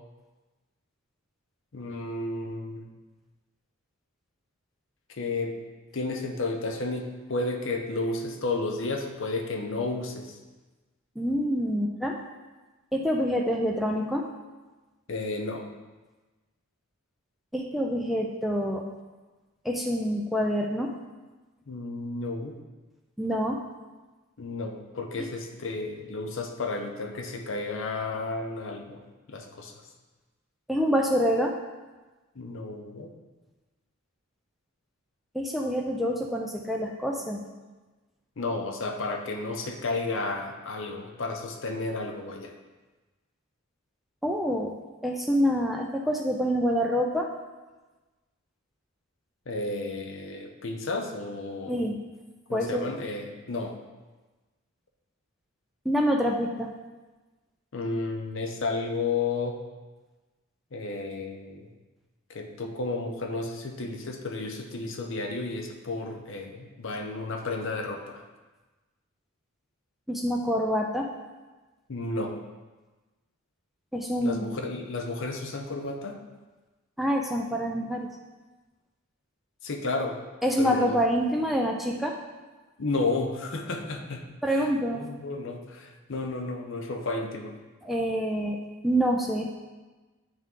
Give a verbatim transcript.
mm, que tienes en tu habitación y puede que lo uses todos los días o puede que no uses. Mm, mira. Este objeto es electrónico. Eh, no, Este objeto es un cuaderno. no, No. no, porque es este, lo usas para evitar que se caigan algo, las cosas. Es un basurero. No, Ese objeto yo uso cuando se caen las cosas. no, o sea, para que no se caiga algo, para sostener algo, vaya. Oh, es una, esta cosa que ponen en guardarropa. Eh, ¿pinzas o Sí, cómo puede se llaman? ser. Eh, no. Dame otra pista. Mm, es algo eh, que tú como mujer no sé si utilices, pero yo sí utilizo diario y es por, eh, va en una prenda de ropa. Es una corbata. No. Es ¿Las un... mujeres, las mujeres usan corbata? Ah, son para las mujeres. Sí, claro, Es una ropa pero íntima de una chica. no. Pregunto. No, no, no, no, no, no es ropa íntima. Eh, no sé.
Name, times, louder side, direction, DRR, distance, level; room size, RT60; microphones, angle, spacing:
voice 1, 1.7-2.9 5.1-5.6 5.9-10.4 15.1-15.7 21.7-22.6 24.4-29.0 29.3-29.7 32.4-33.1 38.4-42.5 49.5-51.9 52.5-53.8 57.7-59.6 60.7-61.7 62.3-68.2 71.9-72.4 74.2-76.2 79.6-80.2 80.6-81.0 82.8-87.5, left 3 dB, 60° left, 4 dB, 0.7 m, -32 dB
voice 2, 11.2-12.2 12.9-14.3 17.5-18.8 19.6-20.9 23.2-23.6 30.7-31.5 35.3-37.4 44.2-44.8 45.0-47.3 51.7-52.0 52.5-52.8 55.9-56.7 70.1-71.1 73.9-74.5 77.0-78.1 80.4-82.2 84.4-85.1 87.8-88.6 88.8-89.5, equal, ahead, 0 dB, 0.4 m, -26 dB
9.2 x 3.5 x 3.7 m, 1.2 s
head